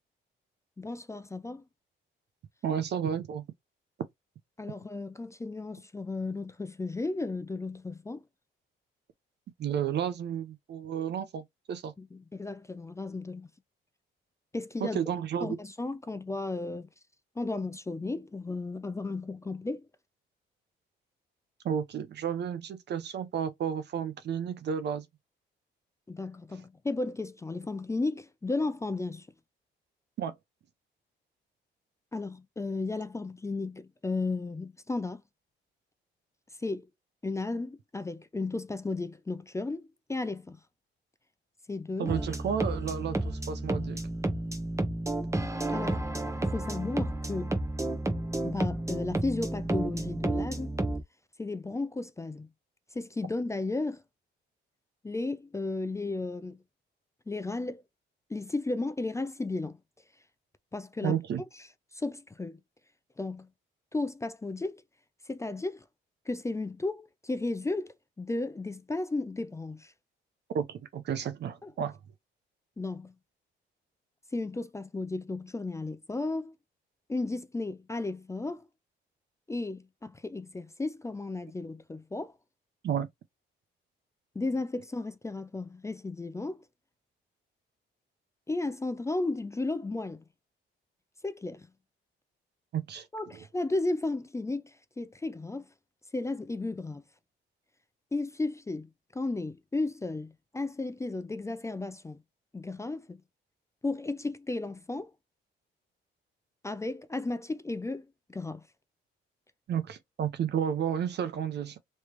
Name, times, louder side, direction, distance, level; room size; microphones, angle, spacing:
voice 1, 0.8-1.6 4.6-8.2 12.0-13.5 14.5-15.0 15.4-16.9 17.4-19.9 26.1-29.3 32.1-35.2 36.6-36.9 37.2-40.6 41.7-42.1 45.7-46.0 46.5-47.6 48.4-50.8 51.4-52.5 52.9-54.0 55.0-56.6 57.3-57.8 58.3-59.8 60.7-61.2 61.9-62.6 63.2-63.5 63.9-64.8 65.3-65.8 66.3-69.9 71.6-71.7 72.8-73.1 74.3-76.5 77.1-78.7 79.5-82.3 84.4-86.6 88.5-90.2 91.2-91.7 93.1-95.6 96.1-97.0 98.1-102.2 102.5-103.2 103.8-105.1 106.6-108.6, left 2 dB, 15° left, 0.4 m, -34 dB
voice 2, 2.6-3.4 9.6-11.9 14.8-15.6 21.6-25.1 30.2-30.3 42.0-44.0 61.0-61.4 70.5-72.0 82.8-83.1 92.7-93.1 109.7-111.8, right 8 dB, 60° right, 0.8 m, -32 dB
sound 1, 42.1-51.0, right 1 dB, 15° right, 1.0 m, -31 dB
3.2 x 3.2 x 3.0 m
cardioid pair, 90°, 20 cm